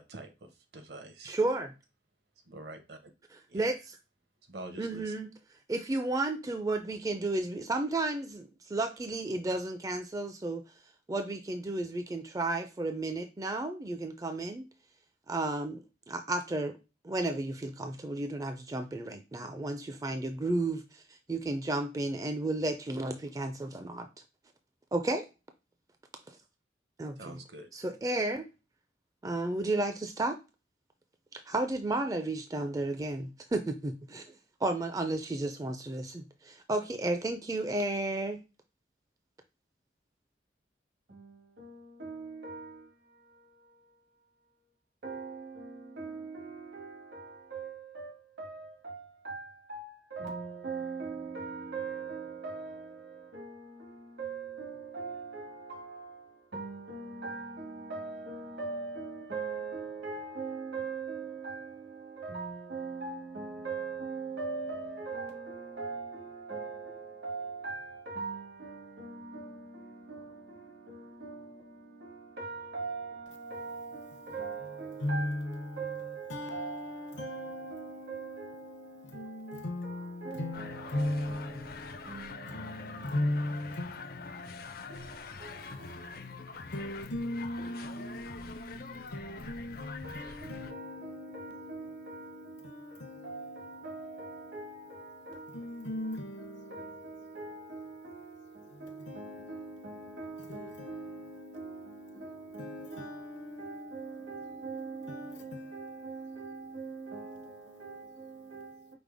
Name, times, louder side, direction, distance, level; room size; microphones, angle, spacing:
voice 1, 0.0-1.4 2.4-3.0 3.5-3.7 4.5-5.1 27.2-27.7, right 2 dB, 65° right, 0.9 m, -46 dB
voice 2, 1.2-1.7 3.5-4.0 4.8-5.3 5.7-10.6 11.1-14.7 15.3-16.8 17.0-21.0 21.3-24.1 24.9-25.3 26.3-26.4 27.0-27.4 27.7-28.5 29.2-30.4 31.3-34.3 34.6-38.4, right 2 dB, 20° right, 0.4 m, -33 dB
voice 3, 41.1-44.0 45.0-83.3 84.3-86.7 87.6-89.6 90.0-108.9, right 4 dB, 80° right, 2.1 m, -42 dB
voice 4, 74.0-74.4 75.0-85.3 86.6-97.6 98.7-106.3 106.7-107.1 107.4-108.1, left 1 dB, 80° left, 0.7 m, -40 dB
sound 1, 80.5-90.7, left 4 dB, 55° left, 0.5 m, -45 dB
5.1 x 2.1 x 4.7 m
head